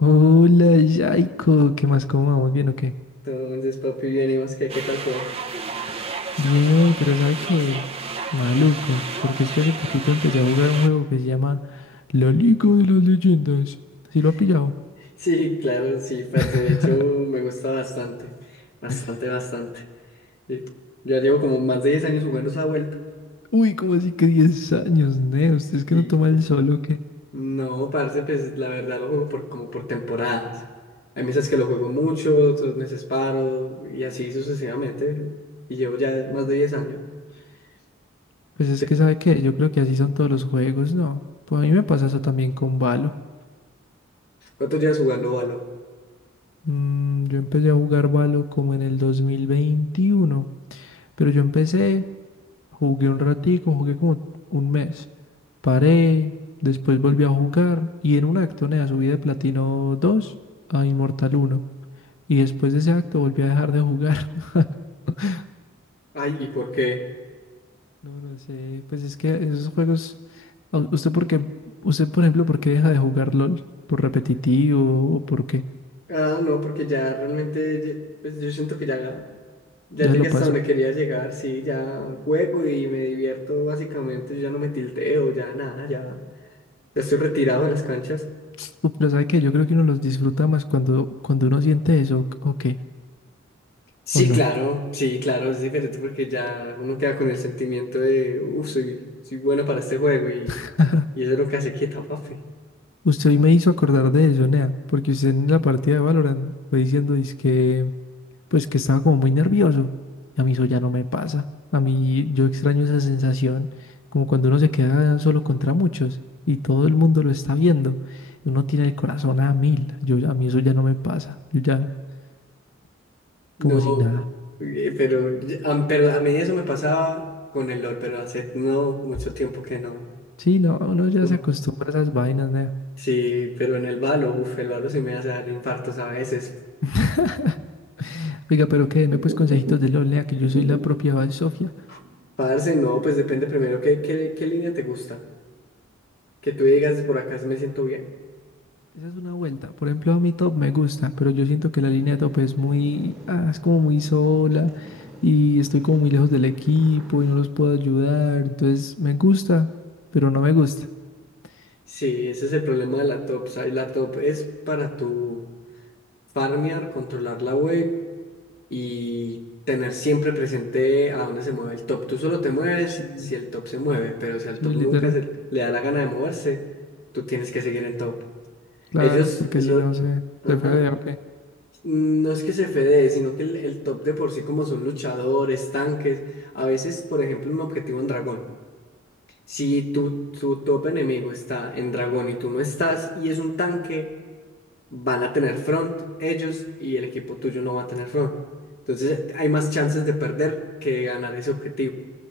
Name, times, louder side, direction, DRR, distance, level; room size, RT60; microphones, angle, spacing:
voice 1, 0.0-2.9 5.9-6.0 6.4-7.9 8.3-11.9 12.1-13.7 14.1-14.7 16.4-17.0 18.9-19.1 23.5-27.0 38.6-41.2 41.5-43.1 46.6-52.1 52.8-54.2 54.5-55.0 55.6-56.3 56.6-60.3 60.7-61.7 62.3-64.7 65.2-65.4 68.0-70.1 70.7-71.5 71.8-73.6 73.9-75.6 80.0-80.5 88.6-92.8 94.1-94.4 100.5-101.1 103.0-107.9 108.5-110.0 110.4-111.4 111.7-113.7 114.1-116.2 116.5-121.9 123.6-124.2 130.4-132.8 136.8-137.6 138.0-141.7 148.9-159.7 160.1-160.9 173.0-173.3 174.6-175.2 178.9-180.2 180.5-181.2, left 3 dB, 85° left, 11 dB, 0.8 m, -20 dB
voice 2, 3.3-5.3 9.3-9.4 15.2-18.3 18.8-19.8 20.5-20.7 21.0-22.9 25.9-26.2 27.3-30.6 31.2-35.3 35.7-37.0 44.6-45.6 66.1-67.0 76.1-79.2 79.9-86.2 86.9-88.2 94.1-100.5 101.2-102.4 123.6-124.1 124.6-127.3 127.5-130.1 131.2-131.4 133.0-136.5 141.9-142.0 142.4-145.2 146.4-148.1 161.9-165.4 166.3-168.0 168.7-176.6 177.1-178.2 179.0-179.9 180.4-180.8 181.8-186.3 186.5-188.4 189.5-194.1 194.9-198.4 198.9-201.9, left 1 dB, 50° left, 2 dB, 2.7 m, -24 dB
sound 1, 4.7-10.9, right 4 dB, 30° right, 0.9 m, -31 dB
sound 2, 139.1-140.0 140.3-141.1 141.5-141.6 142.0-142.1 142.6-144.1 144.4-145.0, right 2 dB, 70° right, 1.6 m, -31 dB
sound 3, 151.8-157.4, equal, ahead, 6.4 m, -44 dB
28.5 x 18.5 x 8.0 m, 1.5 s
head